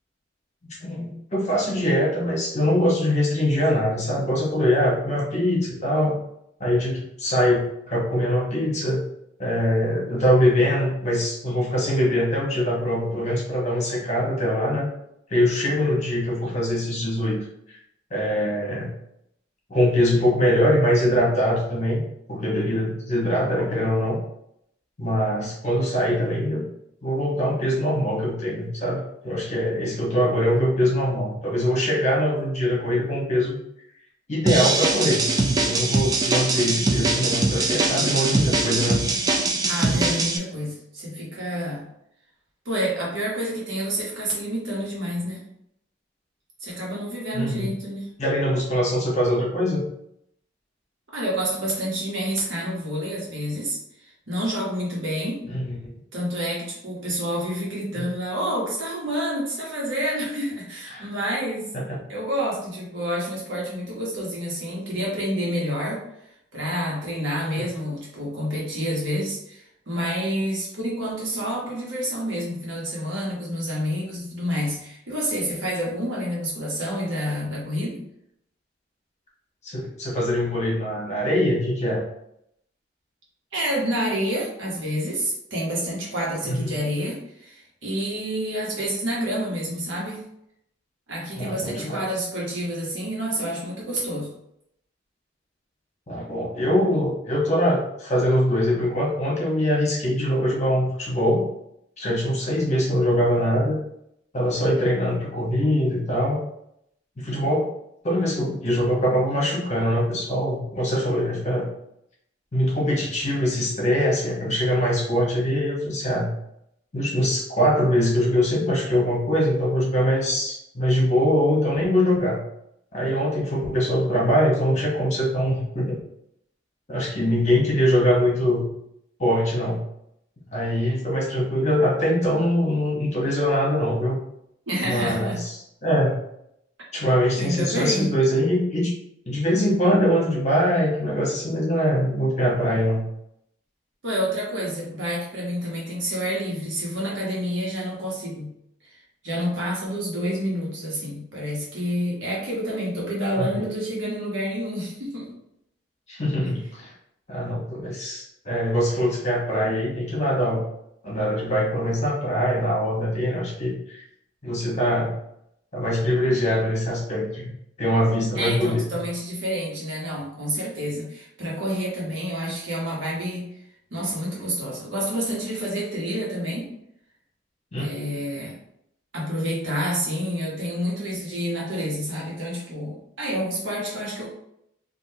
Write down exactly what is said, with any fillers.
Eu faço dieta, mas eu não gosto de restringir a nada, sabe? Igual você falou, ah, eu comi uma pizza e tal, aí o dia que saio, acabo comendo uma pizza, é, eu tava bebendo, mas eu vou ficar sem beber até o dia da prova, pelo menos para dar uma secada até lá, né? Aí eu chego no dia que eu for fazer esses dezoito com um peso um pouco melhor e mais hidratado também, porque a bebida desidrata, né, querendo ou não, mas quando eu sair também, eu vou voltar a um peso normal que eu tenho, sabe? Eu acho que é esse que eu tô agora é o meu peso normal. Talvez eu vou chegar no, no dia da corrida com um peso ideal para correr. Eu não vou manter esse peso, não, para tentar demorar muita coisa, né? Ah, é muita coisa. Você fica. Pô, é- a pior coisa que tem é você ficar se limitando demais, né? Você acaba não vivendo Uhum. direito, né? E além da musculação, você faz outra coisa? Olha, eu gosto bastante de me arriscar no vôlei às vezes. Não jogo muito bem. Uhum. Tanto é que, tipo, o pessoal vive gritando lá, ô, o que você tá arrumando? O que você tá fazendo? Mas eu gosto, tipo, eu acho um esporte muito gostosinho, assim. Queria aprender melhor pra treinar mesmo, tipo, competir às vezes. Mas, por enquanto, só por diversão mesmo, final de semana, com os meus amigos e tudo mais. E você, você faz alguma além da musculação e da, da corrida? Você, você fazeria um vôlei na, na areia? O que que é? É, na areia, às vezes. Tem bastante quadras aqui de Uhum. areia. E às vezes na grama mesmo, sabe? Aqui tem Ah, bom bastante quadras demais. esportivas assim, e nossa, eu acho muito gostoso. Tá bom. Eu, eu tô na- fazendo os dois aí por enquanto. Ontem eu me arrisquei de novo a jogar um futebol. Já tinha uns seis meses que eu não jogava nada. Tava só aí treinando para corrida e tal. E futebol, toda vez que eu ia jogar, eu acabava machucando, né? O pessoal, como você falou, ele fica muito competitivo, esse estresse, acaba chegando mais forte ali. E eu falei assim, ah, nas últimas quatro vezes que eu joguei, eu sempre machuquei alguma coisa, então eu vou jogar mais, mais de boa, ou então nem vou jogar. Aí ontem foi com o pessoal do trabalho, então não tinha como ser tão. Acho que ninguém queria jogar muito forte, não. Aí foi mais tranquilo. Até então não, não, não tô lesionado, não, viu? Mas, é, ultimamente tem Ainda sido só esses bem. dois aí. E de, e de vez em quando eu ando de bike, um negócio assim, mas não é muito minha praia, não. Pô, é outra coisa, bike pra mim também tem que ser o ar livre. Se eu vou na academia, já não consigo. Já não passa dos dois minutos, assim. Parece que é aquilo também. Tô pedalando e não tô chegando em lugar nenhum. Ah, não, pô, mas. É, você falou que você tem a praia aí, tem que ir lá dar uma andada de bike, pelo menos na praia, na orla ali, né? Acho que você tá, tá mais privilegiado nesse aspecto, de ter uma vista É, mais então, bonita. totalmente diferente, né? Não, com certeza. Pra correr também, eu acho que é uma vibe, nossa, muito gostosa. Eu gosto bastante de fazer trilha também. Uhum. É, aproveitar, assim, eu tenho muito isso de natureza, sabe? Então, tipo, aí é um esporte que eu acho que eu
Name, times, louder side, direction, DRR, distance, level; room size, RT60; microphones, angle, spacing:
voice 1, 0.8-6.2 6.6-9.0 9.4-14.9 15.3-17.8 18.1-18.9 19.7-22.0 22.3-24.2 25.0-26.6 27.0-33.6 34.3-35.3 35.5-39.0 47.3-47.7 48.2-49.8 55.5-55.8 57.9-58.0 60.9-61.1 61.7-62.0 67.5-67.6 79.6-82.0 86.4-86.7 91.4-92.0 96.1-101.5 102.0-103.8 104.3-106.4 107.2-107.7 108.0-111.7 112.5-116.3 116.9-122.4 122.9-126.0 126.9-128.7 129.2-129.8 130.5-134.2 134.8-135.6 135.8-136.2 136.9-138.9 139.3-143.0 153.4-153.7 156.1-156.9 157.3-160.6 161.0-164.0 164.4-165.2 165.7-167.5 167.8-169.0 177.7-178.0, equal, 35° left, -4 dB, 1.1 m, -23 dB
sound 1, 34.5-40.4, right 2 dB, 20° right, 0.3 m, -22 dB
voice 2, 39.7-41.9 42.6-45.4 46.6-48.2 51.1-55.4 56.1-61.7 62.1-66.0 66.5-78.0 83.5-90.3 91.1-94.3 134.7-135.4 137.4-138.1 144.0-148.5 148.8-149.0 149.2-155.3 168.3-173.5 173.9-176.7 177.8-178.6 179.1-184.3, equal, 75° right, -4 dB, 1.2 m, -28 dB
3.6 x 2.6 x 2.8 m, 0.76 s
head